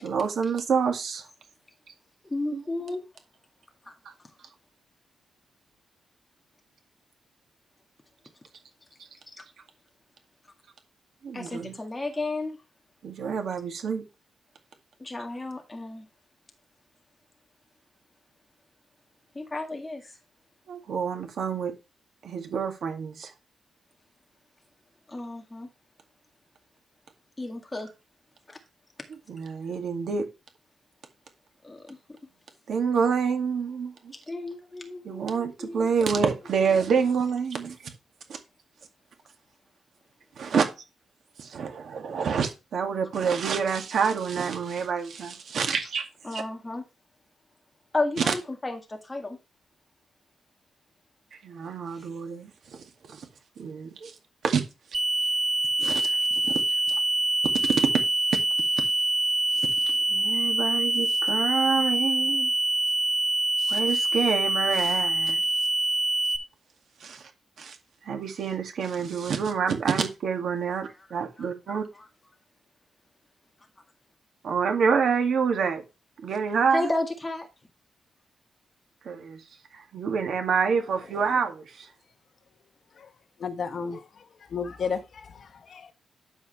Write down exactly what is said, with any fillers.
Los son los dos. Uh-huh. I sent it to Megan. Joel about to be asleep. Joel, um, he probably is. Or on the phone with his girlfriends. Uh-huh. Eating puss. Yeah, eating dip. Uh-huh. Ding-a-ling. Ding-a-ling. You want to play with their ding-a-ling. I would have put a weird ass title in that when everybody was trying. Uh-huh. Oh, you know you can change the title. Yeah, I don't know how to do it. Weird. Everybody keep coming. Where the scammer at? I be seeing the scammer in people's room. I'm, I'm scared going there. That the Oh, I'm where the hell you was at? Getting high? Hey, Doja Cat. Cause you been M I A for a few hours. At the um movie theater.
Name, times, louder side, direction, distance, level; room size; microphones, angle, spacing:
voice 1, 0.0-1.3 2.5-2.6 11.2-11.8 13.0-14.0 20.7-21.7 22.2-23.3 29.3-30.3 32.7-34.1 35.0-37.8 38.3-38.4 40.4-40.6 41.4-46.4 48.3-48.4 51.3-53.3 53.6-54.1 54.4-54.6 55.8-56.1 56.4-56.6 57.6-57.8 60.1-62.5 63.6-65.4 67.0-67.2 67.6-67.8 68.0-71.9 74.4-75.8 76.2-76.9 79.0-79.4 79.7-81.9, right 6 dB, 65° right, 2.1 m, -27 dB
voice 2, 2.3-3.0 3.9-4.0 11.3-12.6 15.0-16.1 19.4-20.1 25.1-25.7 27.4-27.9 28.5-28.6 31.6-32.2 34.3-35.9 46.2-46.8 47.9-49.4 71.7-72.1 76.7-77.5, left 2 dB, 15° left, 1.9 m, -32 dB
sound 1, 54.9-66.4, right 2 dB, 25° right, 1.0 m, -25 dB
voice 3, 80.7-81.4 82.9-83.1 83.4-85.9, left 6 dB, 50° left, 1.3 m, -34 dB
12.0 x 5.0 x 3.3 m
wide cardioid pair, 160°, 0 cm